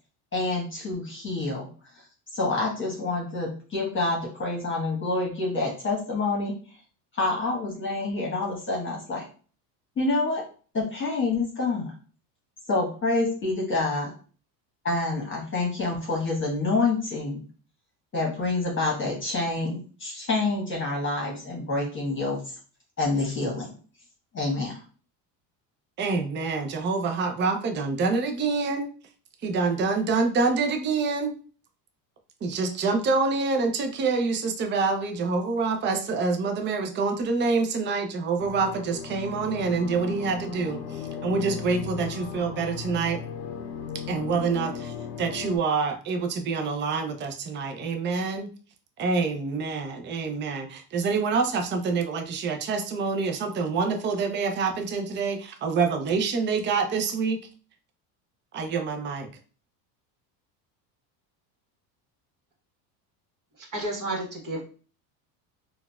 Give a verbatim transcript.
and to heal. So I just wanted to give God the praise, honor, and glory, give that testimony, how I was laying here and all of a sudden I was like, you know what? The pain is gone. So praise be to God. And I thank him for his anointing that brings about that change, change in our lives and breaking yokes and the healing. Amen. Amen. Jehovah Rapha done done it again. He done done done done it again. He just jumped on in and took care of you, Sister Valerie. Jehovah Rapha, as, as Mother Mary was going through the names tonight, Jehovah Rapha just came on in and did what he had to do. And we're just grateful that you feel better tonight and well enough that you are able to be on the line with us tonight. Amen. Amen. Amen. Does anyone else have something they would like to share, a testimony or something wonderful that may have happened to them today? A revelation they got this week? I yield my mic. I just wanted to give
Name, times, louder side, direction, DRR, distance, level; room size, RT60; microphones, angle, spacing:
voice 1, 0.3-1.7 1.9-2.0 2.3-6.5 7.1-9.2 10.0-10.4 10.7-11.9 12.7-14.1 14.8-17.4 18.1-22.4 23.0-23.7 24.3-24.8, left 3 dB, 25° left, -2 dB, 1.2 m, -27 dB
voice 2, 26.0-28.9 29.4-31.3 32.4-43.2 44.1-48.5 49.0-57.4 58.5-59.3, right 4 dB, 25° right, 5 dB, 0.5 m, -26 dB
sound 1, 38.4-45.6, left 7 dB, 85° left, 0.7 m, -36 dB
voice 3, 63.6-64.6, right 1 dB, 40° right, 0 dB, 1.5 m, -31 dB
3.8 x 2.3 x 2.3 m, 0.39 s
supercardioid pair, 95°, 49 cm